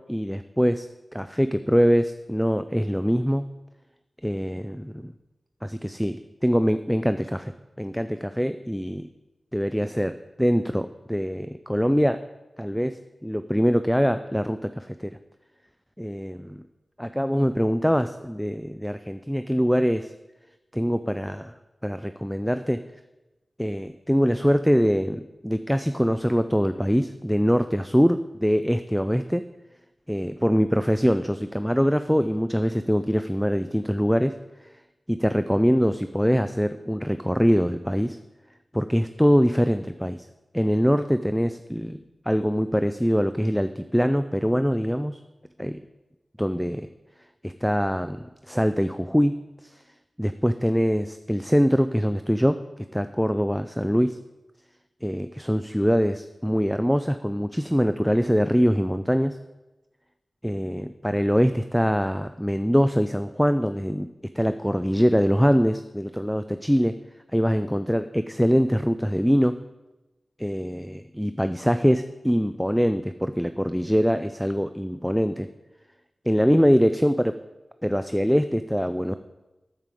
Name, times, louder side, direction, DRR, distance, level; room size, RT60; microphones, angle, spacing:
voice 1, 0.1-0.9 1.1-3.4 4.2-5.1 5.6-7.5 7.8-9.1 9.5-12.2 12.6-15.1 16.0-16.6 17.0-20.1 20.7-21.5 21.8-22.8 23.6-29.4 30.1-34.3 35.1-38.2 38.7-40.3 40.5-45.2 45.6-45.8 46.4-46.9 47.4-49.3 49.6-49.8 50.2-52.6 52.9-54.2 55.0-59.4 60.4-64.1 64.4-66.9 67.3-69.5 70.4-75.5 76.3-77.3 77.8-79.2, equal, ahead, 10 dB, 0.3 m, -23 dB
8.9 x 7.5 x 4.9 m, 1.1 s
wide cardioid pair, 65°, 0 cm